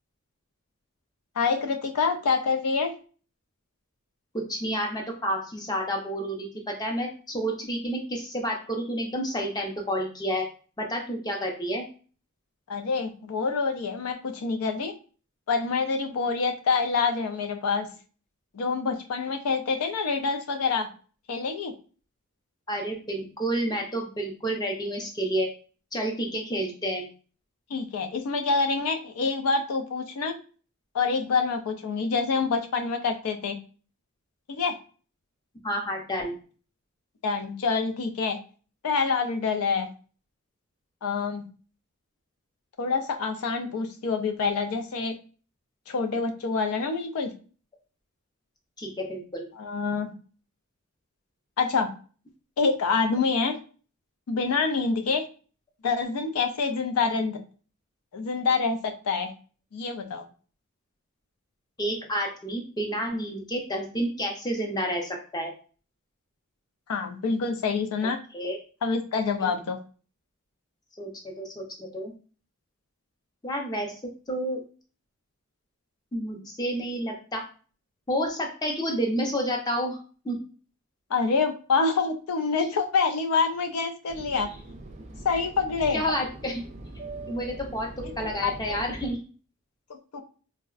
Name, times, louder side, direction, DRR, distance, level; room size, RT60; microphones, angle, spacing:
voice 1, 1.4-2.9 12.7-14.9 15.5-17.9 18.5-20.9 21.3-21.7 27.7-30.3 30.9-33.6 34.5-34.7 37.2-38.4 38.8-39.9 41.0-41.5 42.8-45.1 45.9-47.3 49.6-50.1 51.6-51.9 52.6-53.6 54.3-55.2 55.8-57.4 58.1-59.3 59.7-60.2 66.9-68.2 68.8-69.8 81.1-84.5 85.2-86.0 88.0-88.1 88.4-88.8 89.9-90.2, left 4 dB, 90° left, 5 dB, 0.4 m, -26 dB
voice 2, 4.3-10.5 10.8-11.8 22.7-25.5 25.9-27.1 35.6-36.4 48.8-49.4 61.8-65.5 68.3-68.6 69.4-69.6 71.0-72.1 73.4-74.0 74.3-74.6 76.1-77.4 78.1-80.0 80.2-80.4 85.9-86.6 87.3-87.9 88.2-89.2, equal, 20° left, 1 dB, 0.5 m, -30 dB
Fixed-wing aircraft airplane, 84.1-89.1, right 1 dB, 30° right, 0.3 m, -42 dB
3.5 x 2.0 x 2.3 m, 0.38 s
head